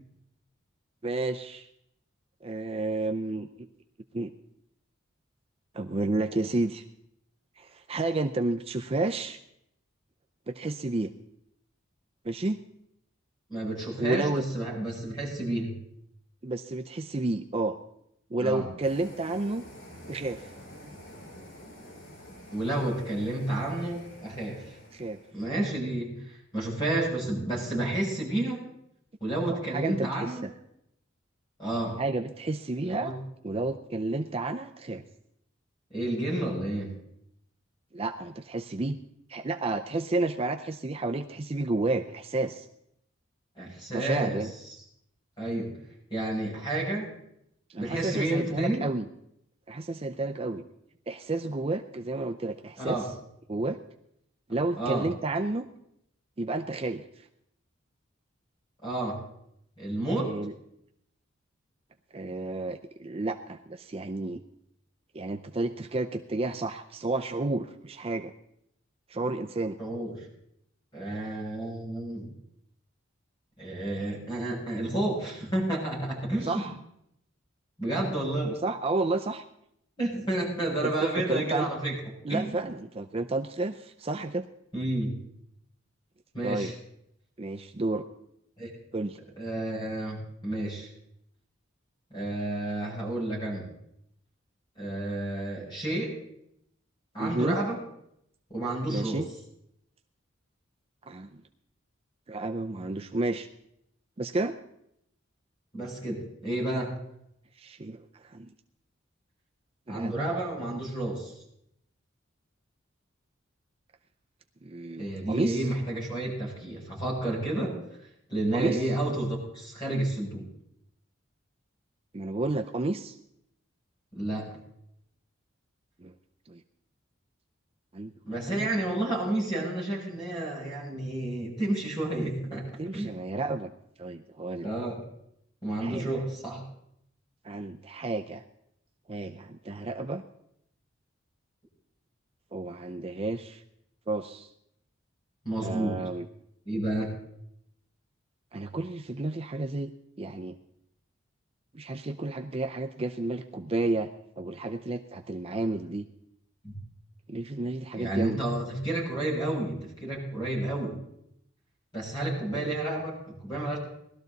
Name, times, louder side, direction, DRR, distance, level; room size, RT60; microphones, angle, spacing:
voice 1, 1.0-1.7 2.4-3.5 4.1-4.3 5.7-6.8 7.6-9.4 10.5-11.1 12.2-12.6 14.0-14.4 16.4-17.8 18.3-19.6 20.1-20.5 24.9-25.2 29.5-30.5 32.0-33.2 33.4-35.0 37.9-39.0 39.3-42.7 43.9-44.5 47.7-49.1 49.7-50.6 51.1-53.0 53.5-53.8 54.5-55.7 56.4-57.3 60.2-60.5 62.1-64.4 65.1-68.3 69.1-69.8 76.4-76.7 78.4-79.4 80.8-81.7 82.2-84.5 86.4-86.7 87.4-88.0 88.9-89.2 97.2-97.6 98.9-99.3 101.1-101.4 102.3-103.5 104.2-104.6 107.6-108.5 109.9-110.3 114.6-115.7 118.5-118.9 122.1-123.2 126.0-126.1 126.5-126.6 127.9-128.7 132.8-133.7 134.0-134.7 135.8-136.1 137.4-138.4 139.1-140.2 142.5-143.6 144.1-144.5 145.6-146.3 148.5-149.9 150.2-150.6 151.7-154.1 154.4-156.0 157.3-158.4 162.5-162.7, right 2 dB, 30° right, 7 dB, 0.5 m, -31 dB
voice 2, 13.5-15.7 18.4-18.7 22.5-24.8 25.3-28.6 29.2-30.5 31.6-32.0 32.8-33.1 35.9-36.9 43.6-44.4 45.4-45.8 46.1-47.2 47.8-48.9 52.8-53.0 54.8-55.1 58.8-59.2 59.8-60.4 69.8-70.2 70.9-72.3 73.6-76.7 77.8-78.6 80.0-81.9 82.3-82.5 84.7-85.1 86.3-86.7 88.6-88.7 89.4-90.9 92.1-93.7 94.8-96.2 97.1-97.8 98.5-99.2 105.7-106.9 109.9-111.3 115.0-117.8 118.3-120.5 124.1-124.6 128.3-132.6 132.9-133.1 134.6-135.0 135.6-136.6 145.4-146.0 146.6-147.1 156.6-156.7 157.9-161.0 161.9-163.8, right 1 dB, 20° left, -4 dB, 7.4 m, -31 dB
sound 1, 18.8-25.3, equal, 90° left, 6.4 m, -48 dB
19.0 x 13.0 x 4.0 m, 0.75 s
head